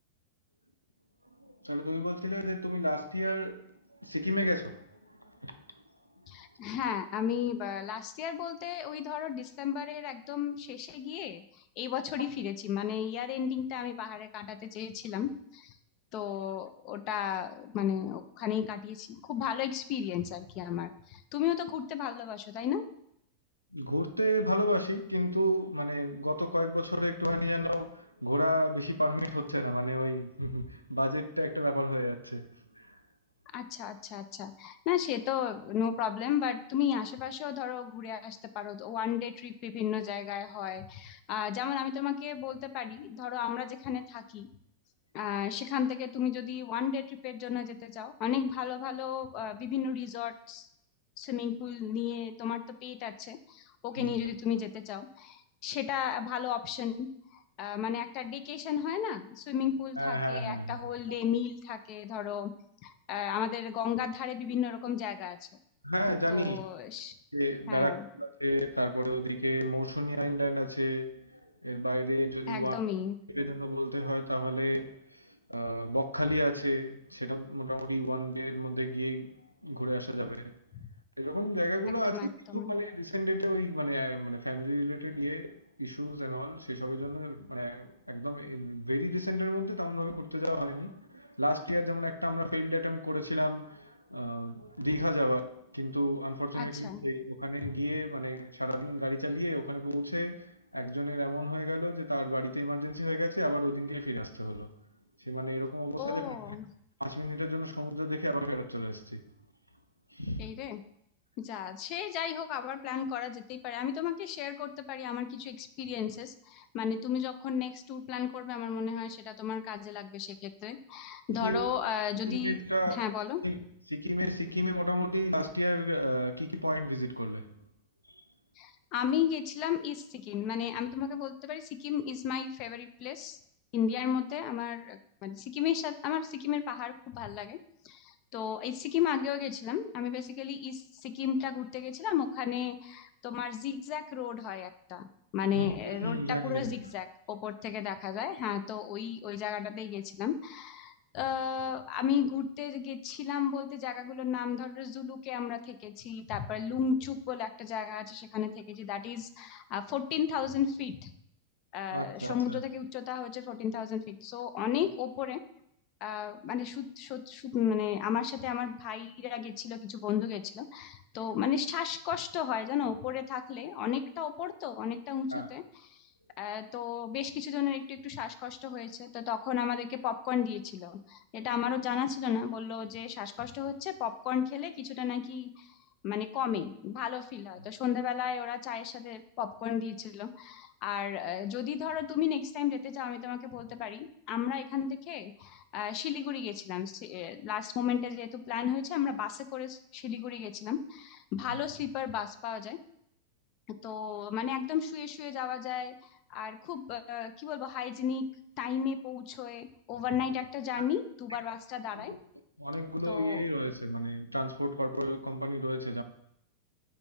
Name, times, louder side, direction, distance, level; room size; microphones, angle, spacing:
voice 1, 1.6-3.6 4.0-4.8 5.4-5.6 23.7-32.5 32.8-32.9 54.0-54.1 60.0-60.8 65.8-66.6 67.3-71.2 71.6-72.8 73.3-75.0 75.5-79.3 79.6-80.5 81.2-82.2 82.5-104.7 105.3-106.6 107.0-109.2 110.1-110.4 121.4-121.6 122.3-123.0 123.4-123.6 123.9-127.5 145.5-146.8 161.9-162.6 175.3-175.5 201.5-201.6 212.0-212.2 212.6-216.0, equal, 90° right, 0.3 m, -31 dB
voice 2, 6.3-11.4 11.8-15.7 16.1-22.8 33.5-44.5 45.1-50.7 51.2-57.1 57.3-62.5 62.8-65.5 66.3-67.1 67.7-68.1 72.5-73.2 80.7-80.9 81.9-82.7 96.5-97.0 97.6-97.7 106.0-106.7 110.4-110.8 111.4-122.6 122.9-123.4 128.6-133.4 133.7-137.6 137.8-145.1 145.3-161.1 161.7-165.4 166.0-175.6 175.9-176.0 176.4-185.7 186.0-202.8 203.7-205.9 206.3-208.2 208.6-212.1 213.1-213.5, left 9 dB, 40° left, 0.4 m, -34 dB
4.1 x 2.6 x 4.8 m
figure-of-eight pair, 90°, 0 cm